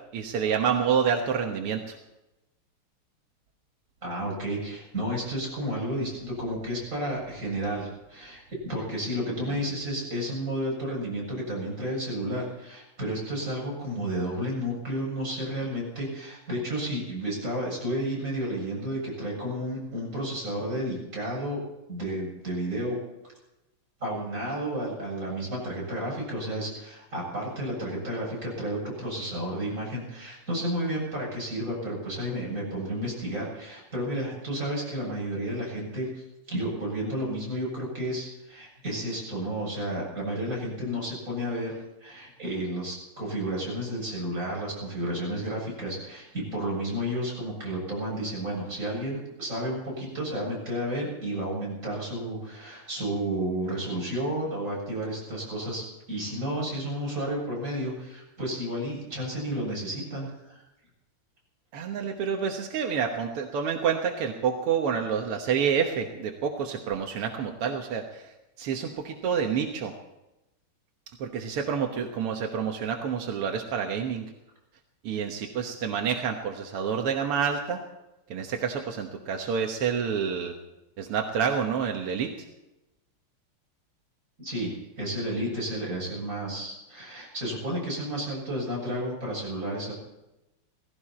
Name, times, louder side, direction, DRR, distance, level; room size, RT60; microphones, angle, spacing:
voice 1, 0.1-2.0 9.5-9.6 61.7-68.3 68.6-69.9 71.1-74.3 75.0-77.8 78.3-80.5 81.0-82.3, right 7 dB, 85° right, 3 dB, 2.2 m, -28 dB
voice 2, 4.0-21.6 21.9-23.0 24.0-60.6 84.4-89.9, equal, 35° right, -3 dB, 7.7 m, -32 dB
17.5 x 16.5 x 4.3 m, 0.95 s
omnidirectional pair, 2.4 m